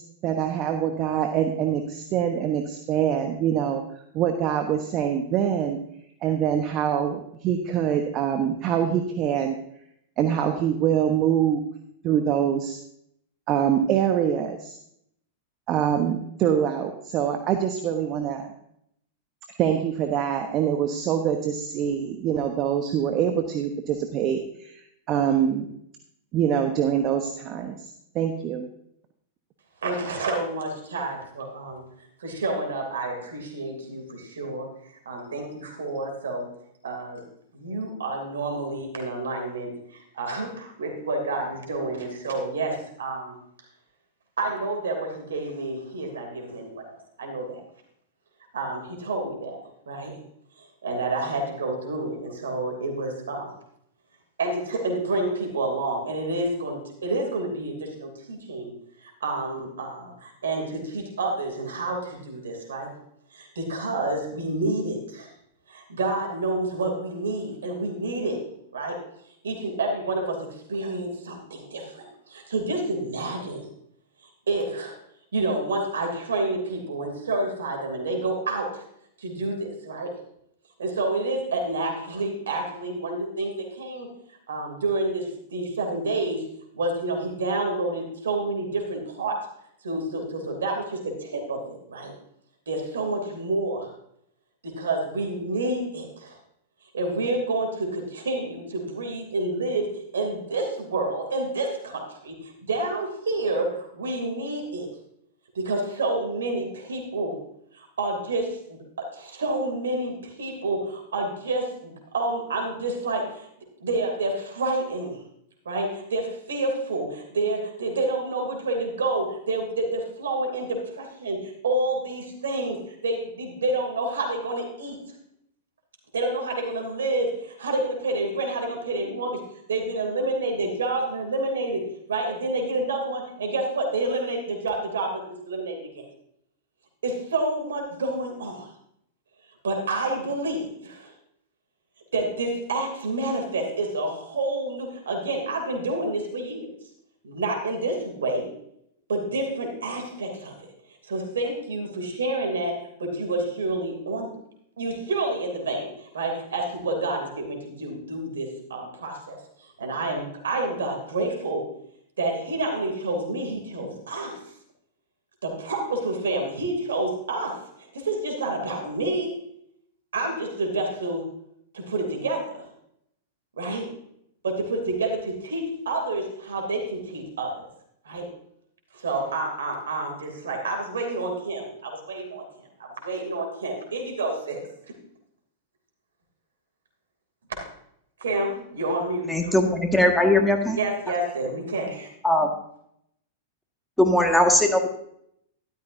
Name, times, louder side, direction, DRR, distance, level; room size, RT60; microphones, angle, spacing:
voice 1, 0.0-3.8 4.1-5.8 6.2-9.5 10.2-11.6 12.0-12.8 13.5-14.8 15.7-18.5 19.6-24.8 25.1-25.7 26.3-27.8 28.1-28.7, right 9 dB, 40° right, 5 dB, 1.1 m, -24 dB
voice 2, 29.8-31.8 32.2-36.5 36.8-37.2 37.5-43.4 44.4-47.6 48.5-49.6 49.9-50.2 50.6-53.5 54.4-58.7 59.0-62.9 63.3-65.3 65.7-69.0 69.4-73.7 74.5-75.0 75.3-78.8 79.2-80.1 80.8-84.1 84.5-86.5 86.7-89.4 89.8-92.1 92.7-93.9 94.6-96.4 96.9-104.9 105.5-107.4 107.7-113.5 113.8-115.2 115.6-125.0 126.1-129.4 129.7-136.0 137.0-138.7 139.6-141.1 142.1-146.8 147.2-148.5 149.1-150.7 151.0-154.3 154.8-161.6 162.2-164.4 165.4-169.4 170.1-171.3 171.7-172.7 173.6-173.9 174.4-177.7 178.0-178.3 178.9-182.4 182.8-184.6 188.2-189.6 190.8-192.1, right 2 dB, 80° right, 2 dB, 3.0 m, -29 dB
voice 3, 189.3-190.8 192.2-192.5 194.0-194.9, left 1 dB, 5° left, 3 dB, 1.7 m, -20 dB
13.0 x 12.5 x 2.7 m, 0.71 s
hypercardioid pair, 100°, 0 cm